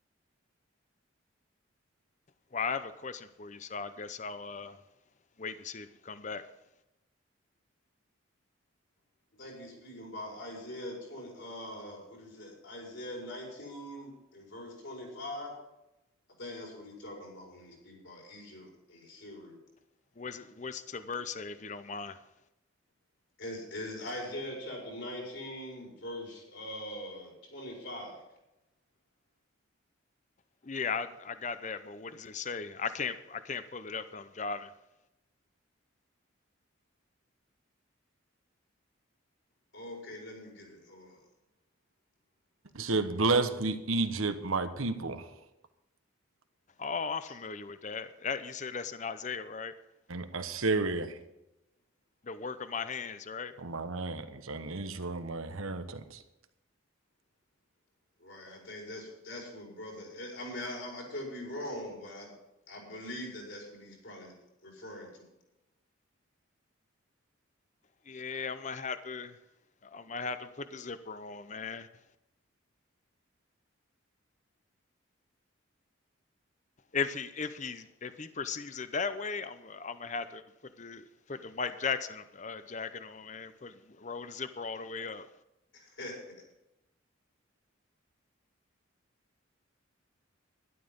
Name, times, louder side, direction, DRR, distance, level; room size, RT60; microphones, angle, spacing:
voice 1, 2.5-4.8 5.4-6.5 20.2-22.2 30.6-34.7 46.8-49.7 52.2-53.5 68.1-69.4 69.8-71.9 76.9-85.3, left 5 dB, 35° left, 12 dB, 0.6 m, -37 dB
voice 2, 9.3-15.5 16.4-19.6 23.4-28.2 39.7-41.2 43.4-43.5 58.2-62.3 62.7-64.3 64.6-65.1 85.7-86.1, left 1 dB, 65° left, -1 dB, 5.1 m, -42 dB
voice 3, 42.7-45.3 50.1-51.2 53.6-56.2, right 3 dB, 85° right, 9 dB, 1.2 m, -31 dB
12.5 x 11.5 x 5.3 m, 0.91 s
head